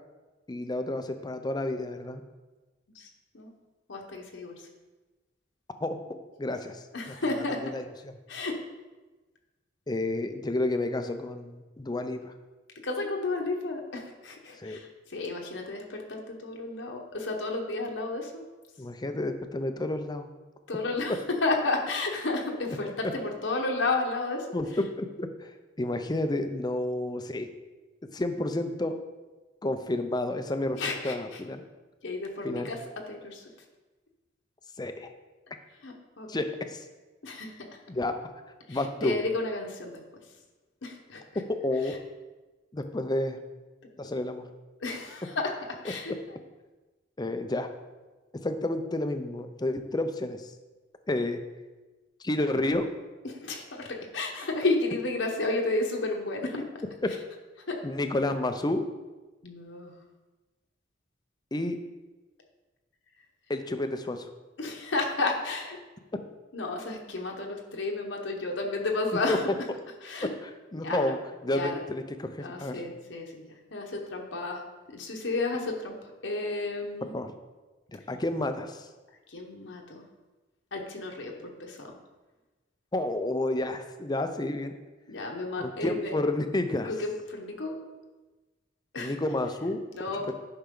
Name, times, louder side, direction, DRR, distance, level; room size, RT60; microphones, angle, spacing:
voice 1, 0.5-2.2 5.8-6.0 6.4-6.8 7.7-7.8 9.9-12.3 14.6-14.8 18.8-20.3 22.8-22.9 24.5-25.5 25.8-27.5 28.1-29.0 29.6-30.8 31.0-31.6 32.4-32.7 34.8-35.1 36.3-36.8 37.9-38.2 38.7-39.2 41.5-41.9 42.7-43.4 44.0-44.5 47.2-47.7 48.4-50.4 51.1-51.4 52.2-52.9 57.8-58.8 61.5-61.8 63.5-64.3 69.3-69.4 70.7-71.2 71.4-72.7 77.1-77.3 77.9-78.8 82.9-84.8 85.6-86.9 89.0-89.8 90.3-90.4, left 1 dB, 20° left, 8 dB, 0.5 m, -30 dB
voice 2, 3.9-4.5 6.9-7.7 8.3-8.6 12.8-18.4 20.7-24.8 30.7-31.4 32.0-32.8 33.1-33.5 35.8-36.3 37.2-37.6 38.7-40.2 40.8-41.4 41.8-42.0 44.8-45.5 45.8-46.4 53.2-56.6 57.7-57.8 59.4-59.9 64.6-65.8 66.5-69.5 70.0-70.3 70.8-71.2 71.5-71.8 72.4-74.6 74.9-77.1 79.3-80.0 80.7-81.9 85.1-86.1 86.9-87.8 88.9-89.1 89.9-90.3, left 2 dB, 70° left, 1 dB, 1.1 m, -32 dB
10.0 x 5.6 x 3.8 m, 1.2 s
head